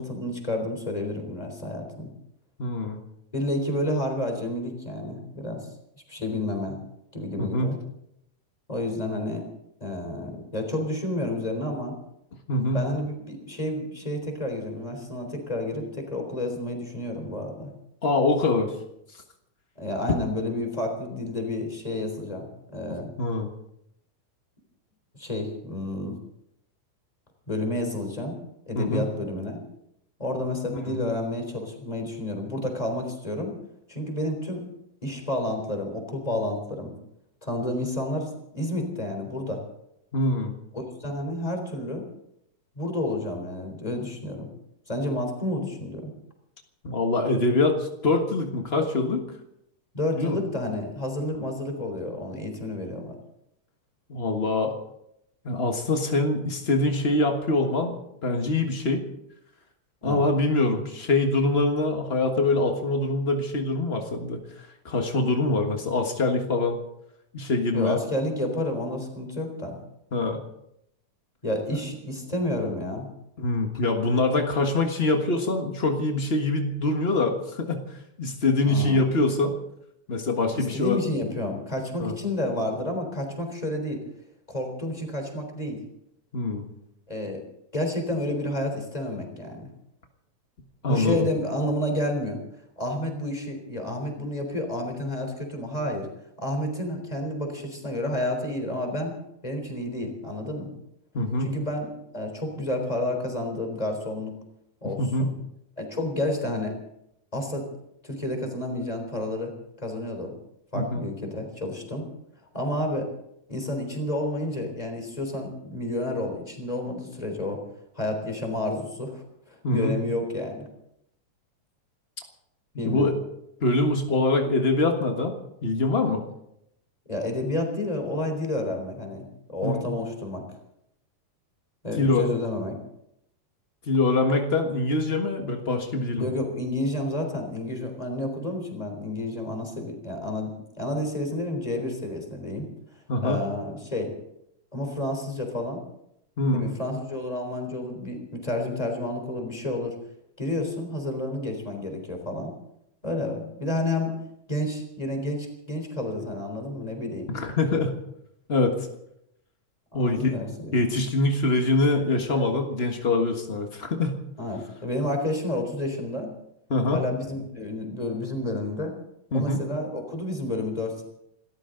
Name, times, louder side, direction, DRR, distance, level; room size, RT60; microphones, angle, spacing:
voice 1, 0.0-2.1 3.3-5.7 6.1-6.8 7.1-7.8 8.7-9.4 9.8-12.0 12.7-17.7 19.8-23.1 25.2-26.2 27.5-28.4 28.7-29.6 30.2-33.5 33.9-34.6 35.0-36.9 37.4-39.6 40.7-42.0 42.8-44.5 44.9-46.1 49.9-53.2 60.0-60.3 67.7-69.8 71.4-73.1 78.7-79.0 80.5-84.0 84.5-85.8 87.1-87.4 87.7-89.7 90.9-92.4 92.8-96.1 96.4-99.1 99.4-100.7 101.4-104.3 104.8-105.3 105.8-106.8 107.3-107.7 108.0-109.5 109.8-110.3 110.7-112.1 112.5-113.1 113.5-117.6 118.0-120.7 122.8-123.1 127.1-130.4 131.8-132.8 136.2-140.5 140.8-142.7 143.2-144.1 144.7-145.8 146.5-149.9 150.4-152.5 153.0-154.1 154.5-157.3 159.9-160.8 164.4-166.3 166.9-168.9 169.3-171.0, left 1 dB, 10° left, 3 dB, 3.5 m, -30 dB
voice 2, 2.6-3.0 7.4-7.7 12.5-12.8 18.0-18.7 23.2-23.5 28.7-29.1 30.9-31.0 40.1-40.5 46.8-49.2 50.1-50.4 54.1-54.7 55.4-57.9 58.2-59.0 60.0-66.8 67.3-68.0 70.1-70.4 73.4-77.8 78.2-79.5 80.1-81.0 82.0-82.1 86.3-86.6 90.8-91.3 101.1-101.5 104.8-105.3 110.7-111.1 119.6-120.0 122.8-123.1 123.6-125.3 125.6-126.2 129.6-129.8 132.0-132.3 133.9-136.3 143.1-143.4 146.4-146.7 157.3-157.9 158.5-158.9 159.9-160.4 160.7-164.2 166.7-167.0 169.3-169.6, left 2 dB, 75° left, 3 dB, 0.5 m, -24 dB
27.5 x 13.5 x 3.9 m, 0.78 s
omnidirectional pair, 3.8 m